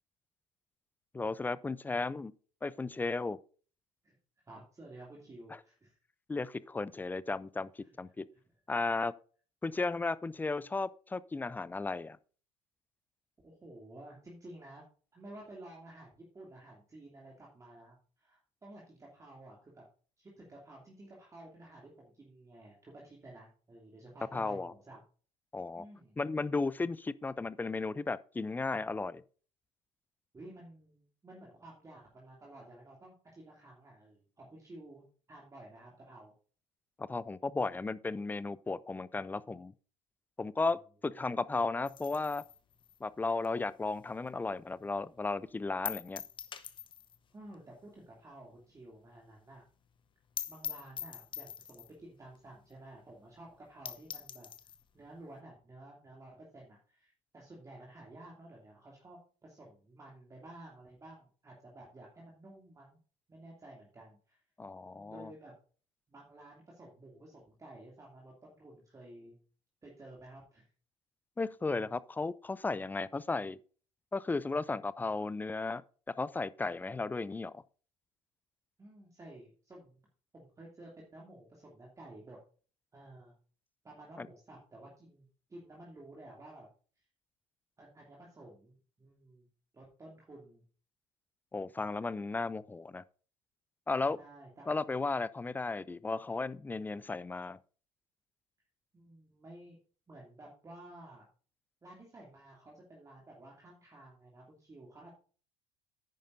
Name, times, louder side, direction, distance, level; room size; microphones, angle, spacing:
voice 1, 1.1-2.3 2.6-3.4 6.3-8.2 8.7-9.1 9.6-12.2 24.3-24.7 25.5-25.8 26.2-29.2 37.0-39.7 40.4-42.4 43.0-46.2 64.6-65.3 71.4-73.6 74.1-75.8 76.2-77.6 84.2-84.3 91.5-93.0 93.9-94.2 94.7-97.6, left 3 dB, 10° left, 0.4 m, -35 dB
voice 2, 4.5-6.0 7.8-8.0 13.4-14.8 15.1-19.8 20.2-25.0 25.8-26.2 30.3-36.3 47.3-49.6 50.5-54.5 54.9-63.0 63.3-64.4 64.9-65.6 66.1-69.4 69.8-70.7 78.8-80.0 80.3-82.4 82.9-83.3 83.8-86.7 87.8-89.5 89.7-90.6 94.2-94.9 98.9-99.8 100.1-101.3 101.8-105.1, right 1 dB, 20° right, 2.7 m, -53 dB
sound 1, 41.9-44.5 44.8-44.9 45.3-45.4 45.8-47.3 47.5-47.6 47.9-48.0 48.4-48.5 48.8-48.9 49.1-49.2 49.5-49.6 50.0-50.1 50.4-52.0 52.7-52.8 53.1-53.2 53.6-53.7 53.9-54.8, left 8 dB, 25° left, 0.8 m, -43 dB
10.0 x 9.2 x 2.6 m
figure-of-eight pair, 70°, 18 cm